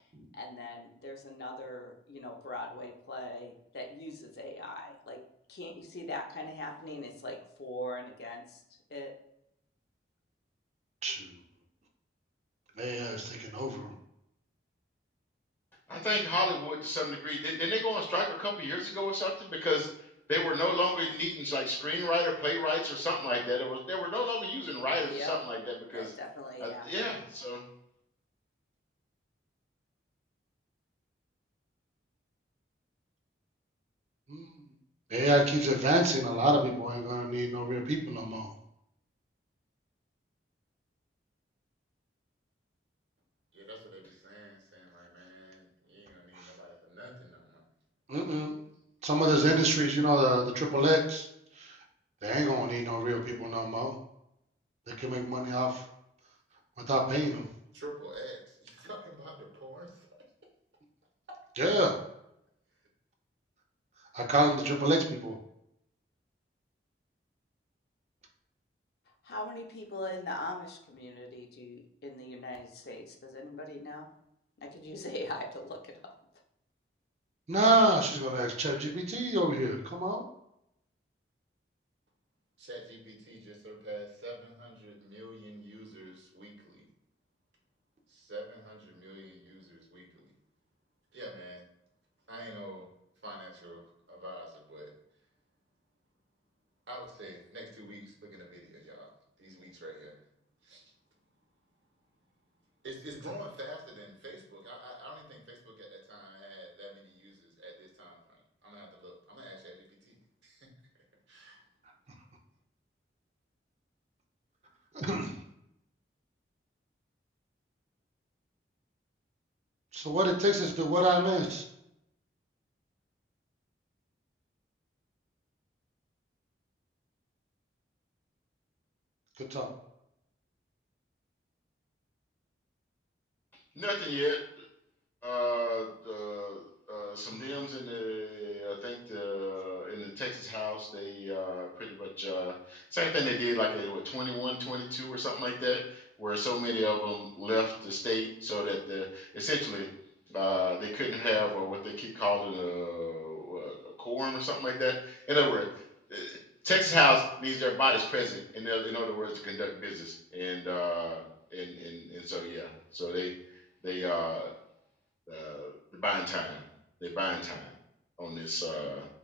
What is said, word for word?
And then there's another, you know, Broadway play that uses A I. Like, can't you see that kind of happening? It's like for and against it. A I is taking over. I think Hollywood, to some degree, didn't they go on strike a couple of years ago or something? Because they were no longer needing like screenwriter, playwrights, or something like that. It was they were no longer using writers yep. or something like that. Because That's definitely uh, yeah. So. A I keeps advancing. A lot of people ain't gonna need no real people no more. Yeah, that's what they be saying. Saying like, man, you ain't gonna need nobody for nothing no more. Mm-mm. Some of those industries, you know, the the triple X, they ain't gonna need no real people no more. They can make money off without paying them. Triple X. You talking about the porn site? Yeah. I call them the triple X people. How many people in the Amish community do you, in the United States? Does anybody know? I could use A I to look it up. Nah, she's gonna ask ChatGPT over here. Come on. ChatGPT just surpassed seven hundred million users weekly. seven hundred million users weekly. Yeah, man. I ain't no financial advisor, but I would say next two weeks, look in the video, y'all. These weeks right here. It's, it's growing faster than Facebook. I, I, I don't even think Facebook at that time had that many users at this time frame. I'm gonna have to look. I'm gonna ask ChatGPT. So what it takes is the what I miss. Good talk. Nothing yet. Uh, the uh, some Dems in the I think the in the Texas House, they uh, pretty much uh, same thing they did like a what twenty-one, twenty-two or something like that, where so many of them left the state so that the essentially uh, they couldn't have uh, what they keep calling a, a quorum or something like that. In other words, uh, Texas House needs their bodies present in their, in other words to conduct business, and uh, and and and so yeah, so they they uh. Uh, they're buying time. They're buying time on this uh,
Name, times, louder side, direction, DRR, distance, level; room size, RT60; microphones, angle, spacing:
voice 1, 0.3-5.2 5.5-8.6 8.9-9.1 25.0-25.3 25.9-27.1 69.2-74.1 74.6-76.0, left 1 dB, 60° left, 2 dB, 0.6 m, -41 dB
voice 2, 12.8-13.9 34.3-34.5 35.1-38.5 46.3-46.5 48.1-48.6 49.0-51.3 51.6-51.8 52.2-53.9 54.9-55.8 56.9-57.4 61.6-62.0 64.1-65.3 77.5-80.2 114.9-115.4 119.9-121.6 129.5-129.7 137.0-137.5, right 1 dB, 40° right, 2 dB, 0.5 m, -28 dB
voice 3, 15.9-19.9 20.3-25.6 25.9-26.1 26.6-27.6 133.7-134.6 135.2-149.9 150.3-155.8 156.1-156.4 156.6-161.3 161.5-163.3 163.8-164.5 165.3-166.6 167.0-167.7 168.2-169.1, left 1 dB, 10° left, -2 dB, 1.0 m, -32 dB
voice 4, 43.5-47.7 57.7-60.1 82.6-86.9 88.1-90.3 91.1-91.7 92.3-92.9 93.2-94.9 96.9-99.1 99.4-100.2 100.6-100.9 102.8-110.2 110.4-110.7 111.3-111.6, right 1 dB, 85° right, -1 dB, 1.1 m, -47 dB
5.0 x 2.3 x 2.4 m, 0.77 s
head